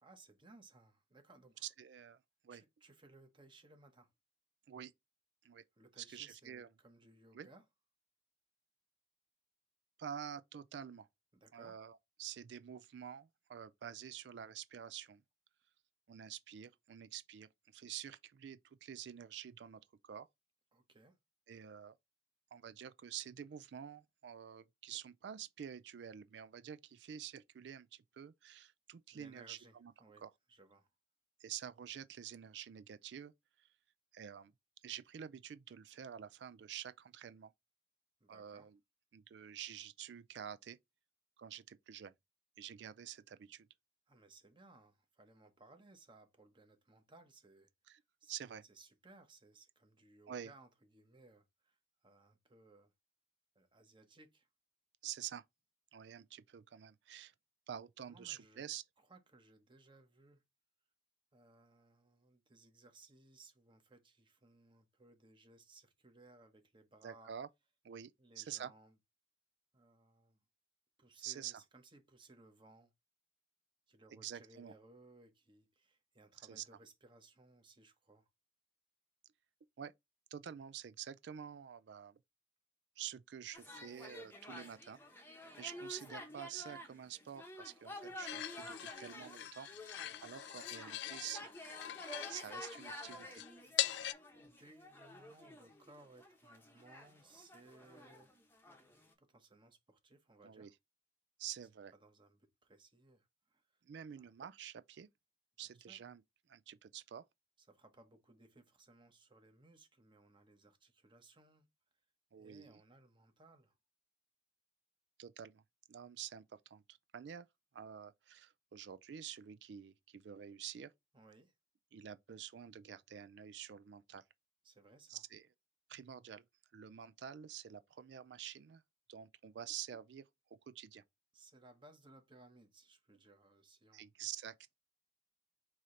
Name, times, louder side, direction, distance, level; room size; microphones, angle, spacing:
voice 1, 0.0-1.7 2.5-4.1 5.8-7.6 11.3-11.8 20.7-21.2 29.1-30.2 30.5-30.9 38.2-38.7 44.1-47.7 48.2-48.4 48.6-52.9 53.5-54.5 58.0-58.6 59.0-60.4 61.3-67.3 68.2-69.0 69.7-70.4 71.0-72.9 73.9-78.3 93.7-98.3 99.2-100.7 101.9-103.8 104.2-104.3 105.8-106.1 107.7-111.7 112.4-113.7 121.1-121.5 124.6-125.2 131.3-134.0, right 2 dB, 25° right, 0.9 m, -63 dB
voice 2, 1.6-2.6 4.7-4.9 5.4-5.6 6.0-6.7 7.3-7.5 10.0-11.1 11.5-15.2 16.1-20.3 21.5-21.9 22.5-29.9 30.2-30.3 31.4-33.3 33.6-33.7 34.1-34.5 34.8-37.5 38.3-38.8 39.1-40.8 41.4-42.1 42.6-43.7 47.9-48.0 48.3-48.6 50.3-50.5 55.0-55.4 55.9-57.3 57.7-58.8 67.0-67.5 67.8-68.7 71.2-71.6 74.2-74.7 76.5-76.6 79.8-79.9 80.3-82.2 83.0-85.0 85.6-91.5 92.3-93.4 100.4-100.7 101.4-101.9 103.8-105.1 105.6-106.2 106.5-107.2 112.3-112.8 115.2-115.6 115.9-117.5 117.7-120.9 121.9-124.2 125.1-125.5 125.9-126.4 126.7-128.8 129.1-130.3 130.6-131.0 133.9-134.7, right 9 dB, 65° right, 0.3 m, -48 dB
sound 1, 83.5-99.1, left 1 dB, 10° left, 0.8 m, -51 dB
sound 2, 88.3-94.1, left 13 dB, 65° left, 0.3 m, -42 dB
4.8 x 2.8 x 3.8 m
head